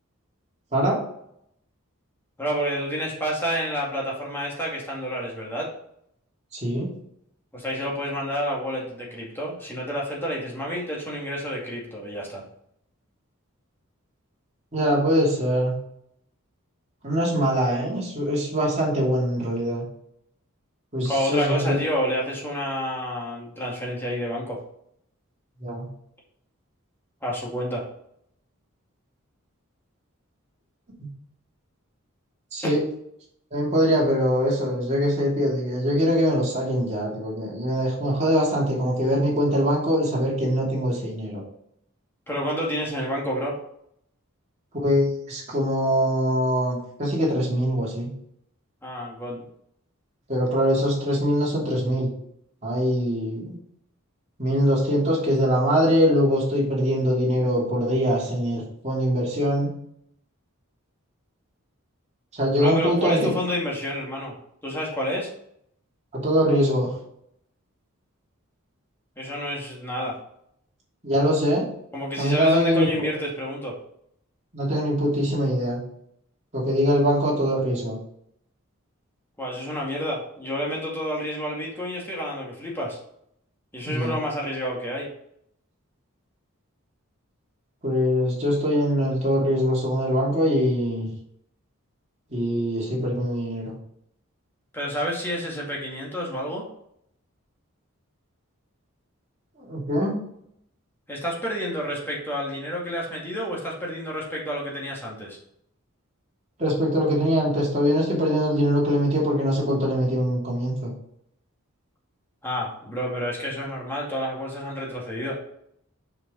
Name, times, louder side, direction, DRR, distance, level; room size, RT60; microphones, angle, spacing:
voice 1, 2.4-5.7 7.5-12.4 21.0-24.6 27.2-27.8 32.6-32.7 42.3-43.6 48.8-49.5 62.6-64.3 64.6-65.3 69.2-70.2 71.9-73.7 79.4-83.0 83.7-85.1 94.7-96.6 101.1-105.4 112.4-115.4, equal, 10° left, -4 dB, 2.1 m, -29 dB
voice 2, 6.5-6.9 14.7-15.7 17.0-19.8 20.9-21.7 25.6-25.9 31.0-31.1 32.5-32.8 33.5-41.4 44.7-48.1 50.3-52.1 52.6-53.6 54.4-59.7 62.3-63.4 66.1-66.9 71.0-71.7 72.2-73.1 74.5-75.8 76.5-78.0 83.9-84.2 87.8-91.1 92.3-93.7 99.6-100.2 106.6-110.9, equal, 35° right, -4 dB, 2.8 m, -23 dB
6.3 x 5.3 x 3.9 m, 0.72 s
head